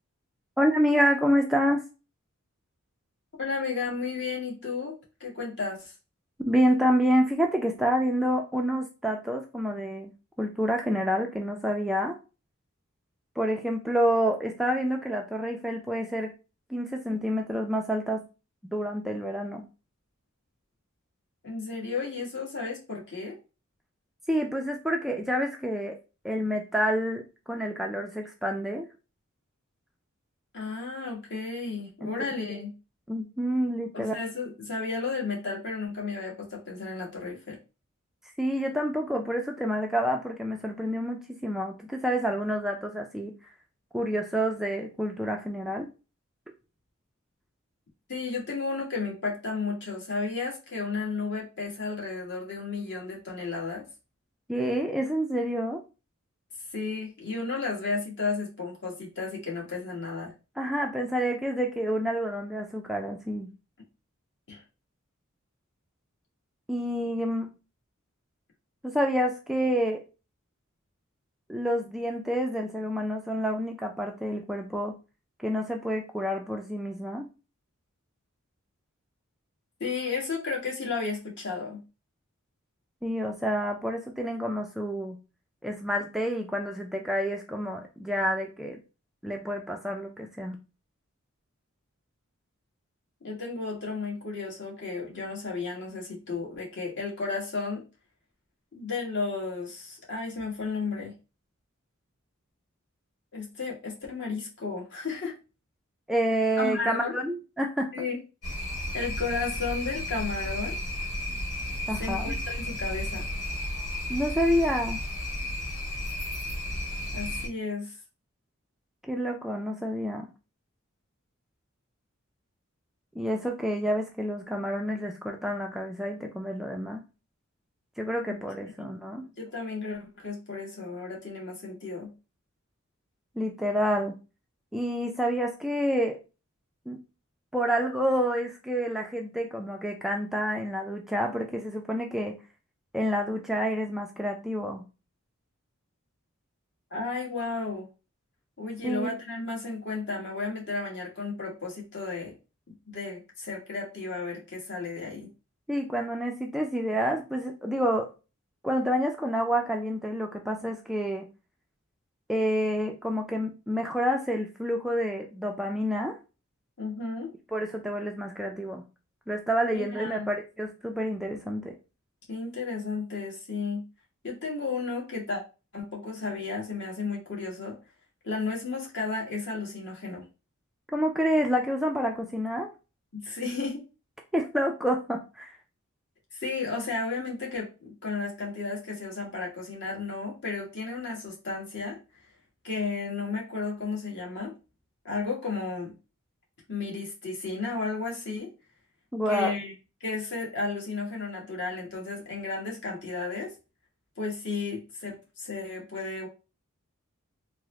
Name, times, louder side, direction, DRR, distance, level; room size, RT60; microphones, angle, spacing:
voice 1, 0.6-1.8 6.5-10.1 10.4-12.2 13.4-16.3 16.7-18.2 18.7-19.6 24.3-26.0 26.2-28.9 32.0-32.1 33.1-34.1 38.4-43.3 43.9-45.9 54.5-55.8 60.6-63.5 66.7-67.5 68.8-70.0 71.5-74.9 75.4-77.3 83.0-85.2 85.6-88.8 89.2-90.6 106.1-108.1 111.9-112.4 114.1-115.0 119.0-120.3 123.2-127.0 128.0-129.2 133.4-134.2 134.7-136.2 136.9-137.0 137.5-142.4 142.9-144.8 148.8-149.1 155.7-158.1 158.6-161.3 162.3-166.2 167.5-168.8 169.3-171.7 180.9-182.7 184.3-185.5 199.1-199.5, equal, ahead, 2 dB, 0.3 m, -28 dB
voice 2, 3.4-4.9 5.2-5.9 21.4-23.4 30.5-32.7 33.9-37.6 48.1-53.8 56.7-60.3 64.5-64.6 79.8-81.8 93.2-97.8 98.7-101.1 103.3-105.3 106.6-107.1 107.9-108.2 108.9-110.8 112.0-113.3 117.1-117.9 128.3-128.4 128.8-128.9 129.4-132.1 146.9-147.8 148.6-152.3 152.9-155.3 166.8-167.3 169.7-170.3 172.3-173.8 174.2-175.4 175.7-177.8 178.2-180.3 183.1-183.8 186.3-192.0 192.6-194.5 195.0-195.9 196.7-198.5 199.3-199.7 200.0-203.5 204.2-206.3, left 4 dB, 55° left, -2 dB, 1.3 m, -33 dB
sound 1, 108.4-117.5, left 1 dB, 90° left, 1.3 m, -33 dB
3.6 x 2.0 x 3.0 m, 0.30 s
head